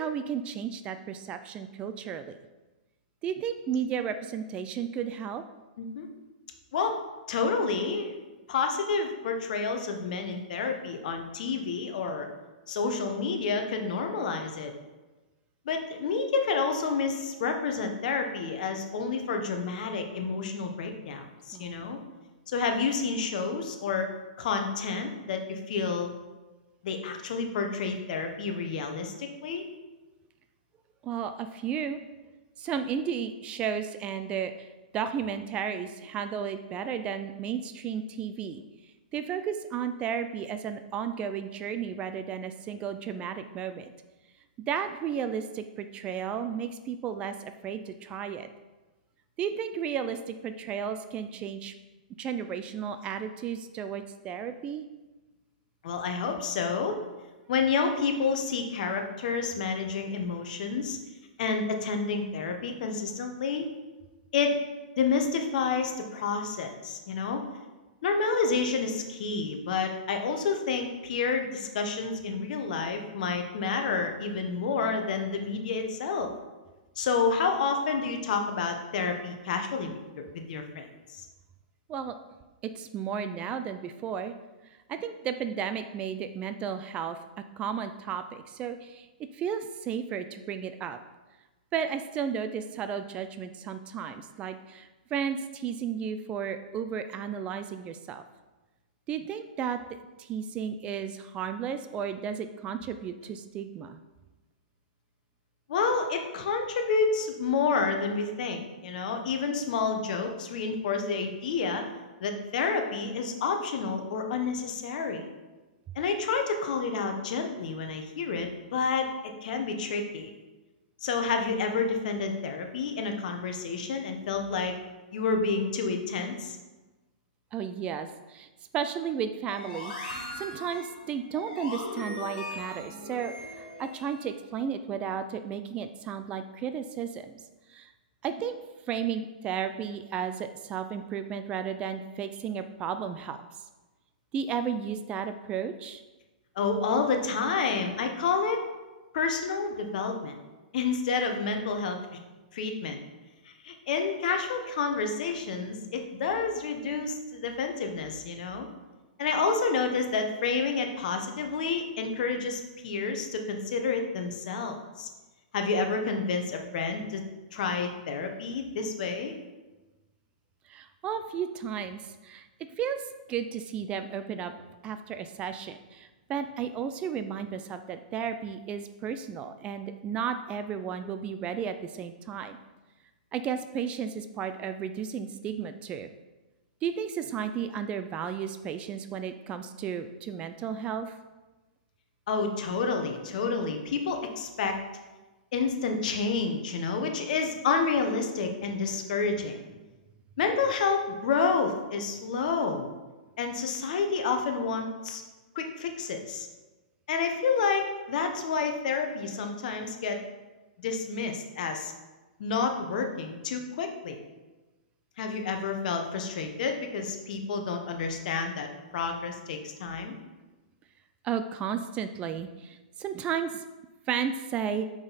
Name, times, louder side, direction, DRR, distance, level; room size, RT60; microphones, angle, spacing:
voice 1, 0.0-2.2 3.2-5.4 21.5-21.9 31.0-32.0 32.6-38.6 39.1-43.9 44.7-48.5 49.4-51.7 52.2-54.9 81.9-82.2 82.7-84.3 84.9-87.2 87.6-89.1 89.3-91.0 91.7-98.2 99.1-99.8 100.2-104.0 127.5-128.5 128.7-137.3 137.7-137.9 138.2-138.6 138.9-143.4 144.3-146.0 170.7-172.5 172.8-174.5 174.8-182.6 183.3-186.1 186.8-191.2 221.2-223.6 224.1-224.8, right 7 dB, 25° right, 10 dB, 0.3 m, -33 dB
voice 2, 5.8-6.1 6.7-7.0 7.3-8.2 8.5-12.3 12.7-14.7 15.6-22.0 22.5-24.1 24.4-26.1 26.8-29.6 55.8-57.0 57.5-61.0 61.4-63.7 64.3-64.5 65.0-67.4 68.0-76.3 77.0-81.3 105.7-111.8 112.2-115.3 115.9-119.1 119.4-120.3 121.0-124.7 125.1-126.6 146.6-148.6 149.1-150.4 150.7-152.0 152.5-153.0 153.5-158.7 159.2-165.1 165.5-167.2 167.5-169.3 192.3-194.8 195.5-199.7 200.4-202.9 203.4-205.2 205.5-206.5 207.1-210.2 210.8-211.9 212.4-214.2 215.2-220.1, left 5 dB, 65° left, 5 dB, 1.0 m, -29 dB
sound 1, 129.5-134.4, left 2 dB, 80° left, 2.3 m, -39 dB
5.9 x 5.1 x 4.1 m, 1.1 s
hypercardioid pair, 140°, 5 cm